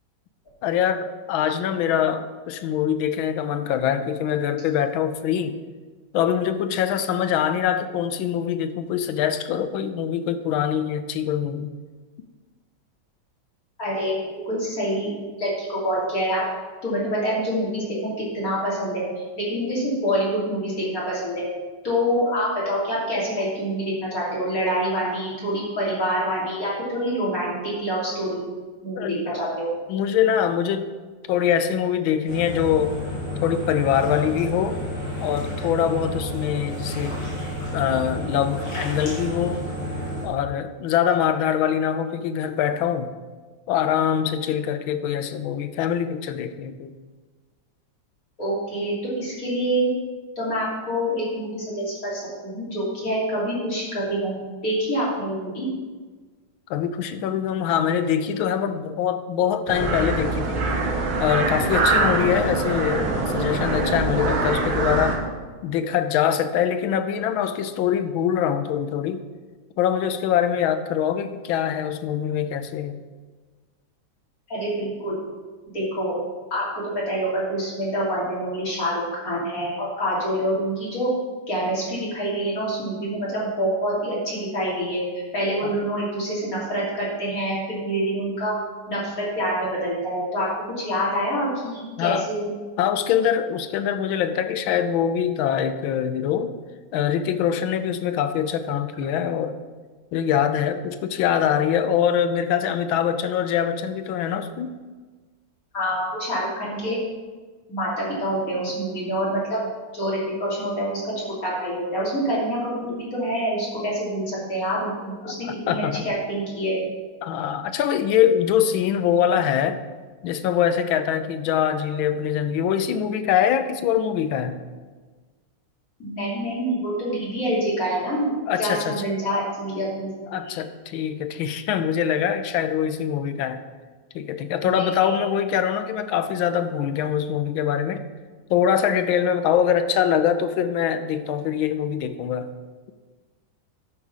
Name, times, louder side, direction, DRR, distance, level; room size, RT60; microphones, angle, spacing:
voice 1, 0.6-5.6 6.1-11.7 28.9-29.6 29.9-30.9 31.3-33.0 33.4-34.8 35.2-37.2 37.7-39.6 40.2-43.1 43.7-46.9 56.7-60.6 61.2-65.2 65.6-69.2 69.8-73.0 85.6-85.8 92.0-92.3 92.8-96.5 96.9-99.6 100.1-104.7 115.2-116.0 117.2-119.8 120.2-124.6 128.5-129.0 130.3-133.6 134.1-138.1 138.5-142.5, left 9 dB, 85° left, 10 dB, 1.5 m, -23 dB
voice 2, 13.8-14.2 14.5-15.1 15.4-16.4 16.8-19.0 19.4-21.4 21.8-28.4 28.8-29.7 48.4-49.9 50.4-52.2 52.5-54.4 54.6-55.7 74.5-75.2 75.7-76.2 76.5-76.6 76.9-81.1 81.5-85.0 85.3-88.5 88.9-90.5 90.8-92.5 105.7-107.0 107.7-107.9 108.2-109.6 109.9-116.8 126.0-128.3 128.6-130.1 130.4-130.5 134.6-135.2, equal, 45° left, -7 dB, 3.6 m, -26 dB
sound 1, 32.3-40.3, left 1 dB, 65° left, 3.3 m, -30 dB
sound 2, 59.7-65.2, right 3 dB, 85° right, 2.2 m, -23 dB
11.5 x 4.9 x 5.6 m, 1.4 s
omnidirectional pair, 2.1 m